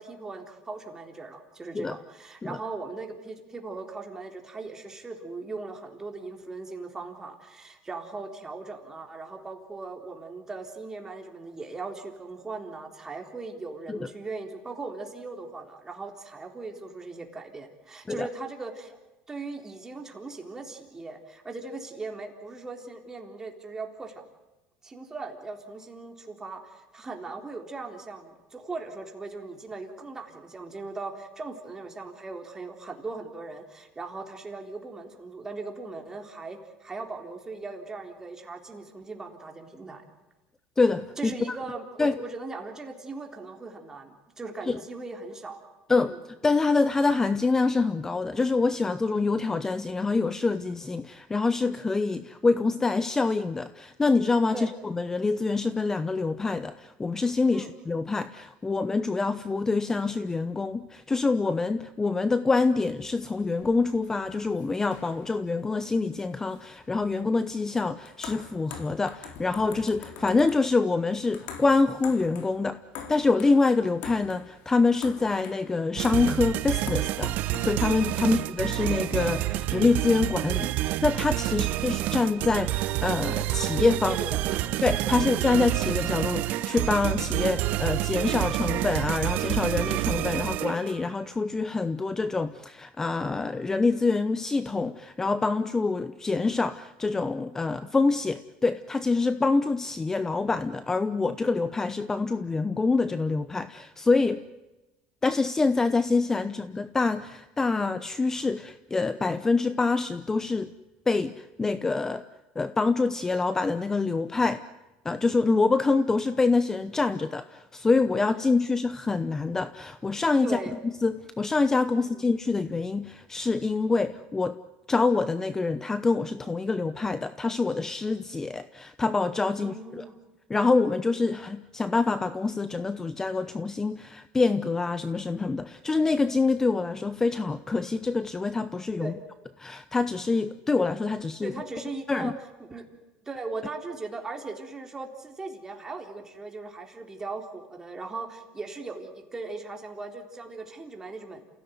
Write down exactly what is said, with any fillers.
people and culture manager 了，就是这种。然后我们那个 people 和 culture manager 他也是试图用了很多的 influencing 的方法，然后调整啊，然后包括我们的 senior management 也要去更换呐、啊，才会有人去愿意做，包括我们的 C E O 都换了，然后才会做出这些改变。就是他这个。对于已经成型的企业，而且这个企业没不是说先面临着就是要破产清算，要重新出发，它很难会有这样的项目，就或者说除非就是你进到一个更大型的项目，进入到政府的那种项目，它有很有很多很多人，然后它是要一个部门重组，但这个部门还还要保留，所以要有这样一个 H R 进去重新帮它搭建平台。对的，这是一个对我只能讲说这个机会可能会很难，就是感觉机会也很少。嗯，但是它的它的含金量是很高的，就是我喜欢做这种有挑战性，然后又有设计性，然后是可以为公司带来效应的。那你知道吗？其实我们人力资源是分两个流派的，我们是心理学流派，我们主要服务对象是员工，就是我们我们的观点是从员工出发，就是我们要保证员工的心理健康，然后员工的绩效是符合的，然后就是反正就是我们是关乎员工的。但是有另外一个流派呢，他们是在那个商科 business 的，所以他们他们指的是那个人力资源管理。那他其实是站在呃企业方面的，对，他是站在企业的角度去帮企业呃减少成本啊，然后减少人力成本，然后管理，然后出具很多这种啊、呃、人力资源系统，然后帮助减少这种呃风险。对，它其实是帮助企业老板的，而我这个流派是帮助员工的这个流派。所以，但是现在在新西兰整个大大趋势，呃，百分之八十都是被那个呃帮助企业老板的那个流派，呃，就是萝卜坑都是被那些人占着的。所以我要进去是很难的。我上一家公司，我上一家公司进去的原因是因为我。招我的那个人，他跟我是同一个流派的，他是我的师姐，他把我招进去了。然后我们就是想办法把公司整个组织架构重新变革啊，什么什么什么的。就是那个经历对我来说非常好，可惜这个职位它不是永久的，它只是一个对我来说，它只是一个，它只是一个。对，我大致觉得，而且就是说这这几年还有一个职位就是还是比较火的，然后也是有一跟 H R 相关，就叫那个 change management。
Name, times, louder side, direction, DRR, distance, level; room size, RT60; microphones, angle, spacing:
voice 1, 0.0-19.0 19.3-24.2 24.8-40.0 41.2-45.6 45.9-46.2 54.5-54.7 57.5-57.7 78.2-78.4 81.5-81.8 84.0-84.7 85.2-85.5 106.2-106.3 120.4-120.7 121.9-122.2 129.6-130.2 139.0-139.3 141.4-142.3 142.6-142.9 143.3-151.4, right 3 dB, 15° right, 3 dB, 3.8 m, -39 dB
voice 2, 40.8-41.3 42.0-42.1 44.7-44.8 45.9-46.1 46.4-72.8 73.1-77.3 77.6-84.2 84.8-104.4 105.2-110.7 111.1-112.2 112.6-114.6 115.0-124.6 124.9-130.0 130.5-139.1 139.6-141.5 142.1-142.3, left 3 dB, 15° left, 13 dB, 0.7 m, -26 dB
sound 1, 63.0-78.2, left 7 dB, 65° left, 3.9 m, -45 dB
sound 2, 76.0-91.0, right 15 dB, 60° right, 1.0 m, -28 dB
28.5 x 16.5 x 9.4 m, 1.1 s
supercardioid pair, 115°, 3 cm